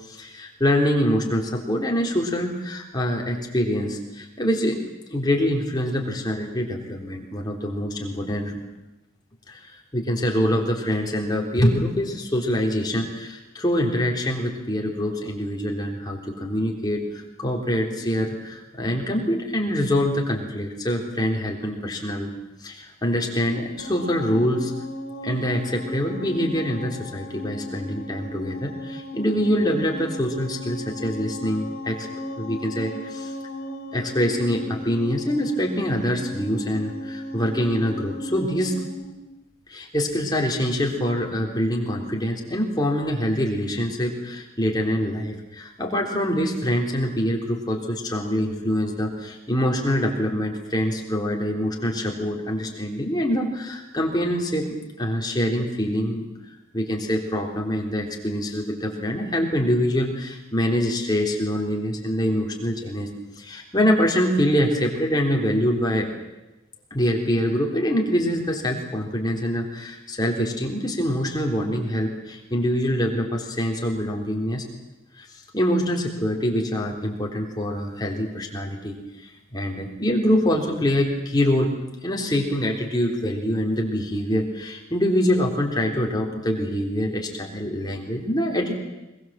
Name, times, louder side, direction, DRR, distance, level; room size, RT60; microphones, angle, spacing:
voice 1, 0.1-4.8 5.1-8.6 9.5-22.3 22.6-24.7 25.2-32.1 32.4-33.3 33.9-38.8 39.7-54.7 55.0-56.3 56.7-63.1 63.4-66.1 66.9-74.6 75.2-75.3 75.5-81.7 82.0-88.8, equal, 20° left, 0 dB, 3.7 m, -25 dB
sound 1, 23.8-39.2, left 1 dB, 50° left, 2.9 m, -35 dB
23.5 x 22.0 x 7.6 m, 1.0 s
head